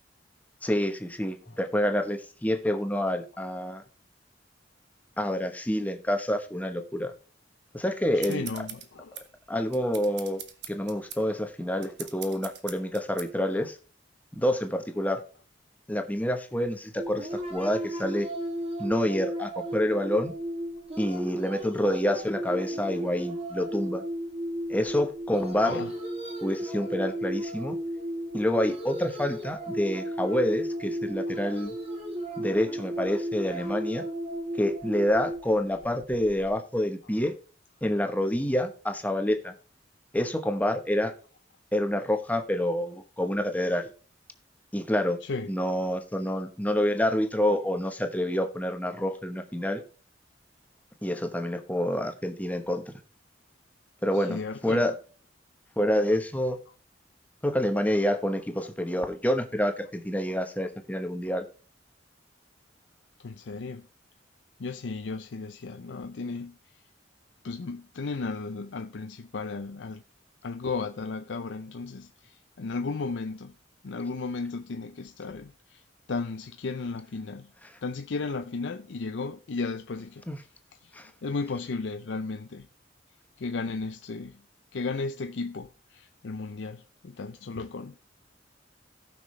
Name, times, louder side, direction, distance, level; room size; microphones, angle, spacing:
voice 1, 0.6-3.8 5.2-7.1 7.7-8.4 9.5-10.4 10.7-13.8 14.3-15.2 15.9-18.3 18.8-20.3 21.0-24.0 24.7-25.8 26.4-27.8 28.3-31.8 32.4-34.1 34.6-37.3 37.8-39.5 40.1-41.1 41.7-43.9 44.7-45.2 45.5-49.8 51.0-52.8 54.0-54.9 55.8-56.6 57.4-61.4 80.3-80.4 80.9-81.1, left 1 dB, 10° left, 1.0 m, -27 dB
voice 2, 8.1-9.2 25.6-25.9 45.2-45.5 54.1-54.8 63.2-63.9 64.6-66.6 67.4-70.0 70.4-73.5 73.8-75.8 76.1-77.5 77.8-80.3 80.8-80.9 81.2-82.7 83.4-84.4 84.7-88.1, left 4 dB, 70° left, 0.5 m, -34 dB
Edwards Hands, 8.2-13.3, right 9 dB, 65° right, 1.2 m, -42 dB
sound 1, 17.0-36.5, right 1 dB, 35° right, 2.3 m, -34 dB
17.5 x 6.0 x 3.2 m
head